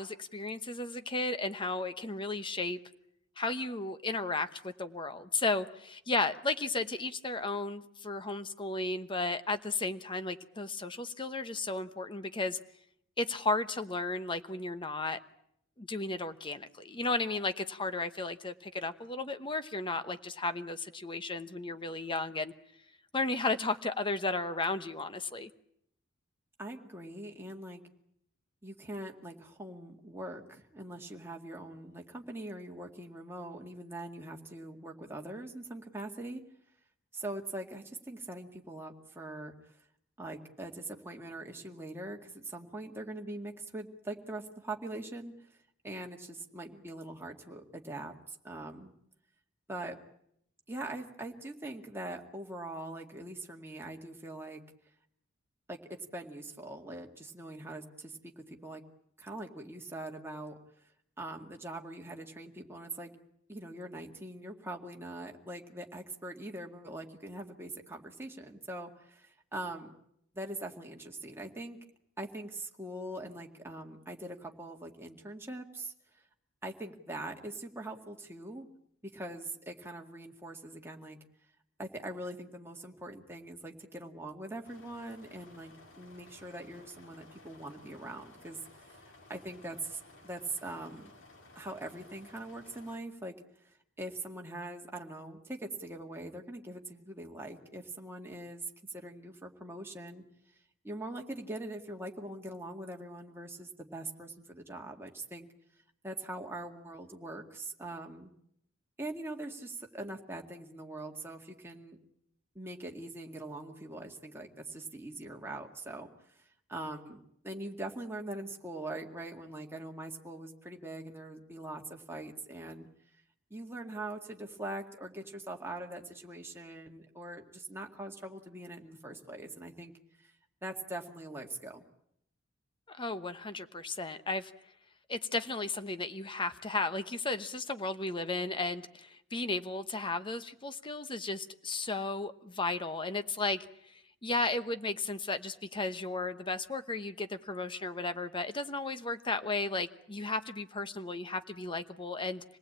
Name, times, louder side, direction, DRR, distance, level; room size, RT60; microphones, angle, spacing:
voice 1, 0.0-2.8 3.4-12.6 13.2-15.2 15.8-22.5 23.1-25.5 133.0-134.5 135.1-143.7 143.9-152.4, left 3 dB, 25° left, 10 dB, 1.0 m, -34 dB
voice 2, 26.6-27.8 28.6-36.4 37.1-39.5 40.2-45.3 45.8-48.9 49.7-50.0 50.7-54.6 55.7-58.8 59.2-60.5 61.2-63.1 63.5-69.9 70.3-71.8 72.2-75.9 76.6-78.7 79.0-81.2 81.8-88.6 88.9-89.0 89.3-91.1 91.6-93.4 93.6-93.7 94.0-100.2 100.8-105.5 106.0-108.3 109.0-112.0 112.6-116.1 116.7-122.9 123.5-130.3 130.6-131.9, right 1 dB, 10° right, 1 dB, 2.1 m, -42 dB
sound 1, 84.6-93.0, left 2 dB, 70° left, 4.0 m, -56 dB
26.0 x 19.0 x 8.8 m, 0.74 s
head